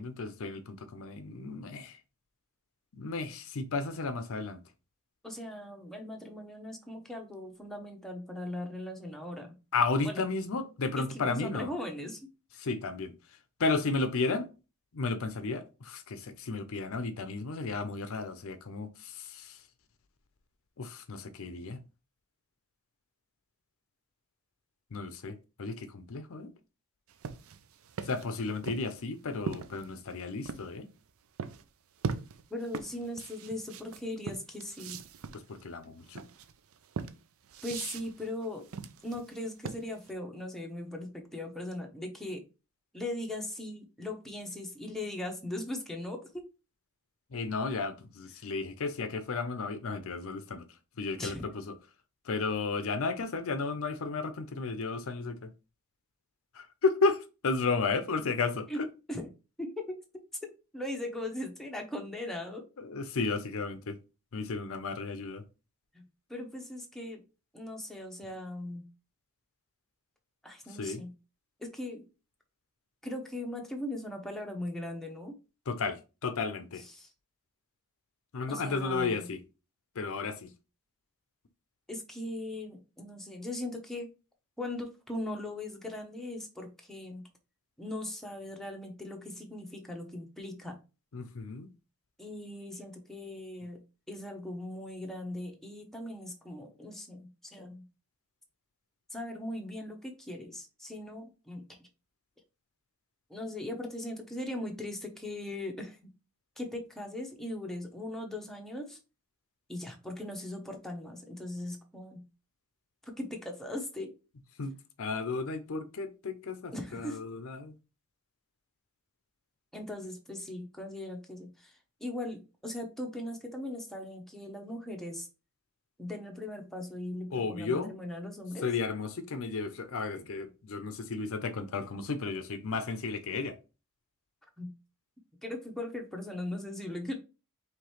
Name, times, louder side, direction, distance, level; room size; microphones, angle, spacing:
voice 1, 0.0-2.0 2.9-4.6 9.7-11.7 12.6-13.1 13.6-14.5 14.9-19.6 20.8-21.8 24.9-26.5 28.1-30.9 35.3-36.2 47.3-50.6 51.0-51.7 52.3-55.5 56.5-58.9 62.8-64.0 64.3-65.4 70.8-71.0 75.7-76.8 78.3-79.4 80.0-80.5 91.1-91.7 114.6-117.7 127.3-127.9 128.6-133.6, left 4 dB, 65° left, 0.6 m, -33 dB
voice 2, 5.2-9.5 10.0-10.2 11.0-12.2 32.5-35.0 37.6-38.7 39.0-42.4 42.9-46.4 51.2-51.4 58.7-59.3 59.6-60.0 60.4-62.7 66.3-67.2 67.5-68.8 70.4-71.1 71.6-72.0 73.0-75.4 76.9-77.1 78.5-79.3 81.9-84.1 84.6-87.3 87.8-90.7 92.2-93.8 94.1-97.8 99.1-101.9 103.3-106.1 106.6-109.0 109.7-112.2 113.0-114.1 116.7-117.2 119.7-121.7 122.0-125.3 126.0-128.7 134.6-134.7 135.4-137.1, left 1 dB, ahead, 0.8 m, -39 dB
Footsteps Cowboy Boots Hardwood Floor, 27.1-30.7 31.4-31.6 32.0-40.1, right 5 dB, 65° right, 0.5 m, -40 dB
4.9 x 3.2 x 3.1 m
head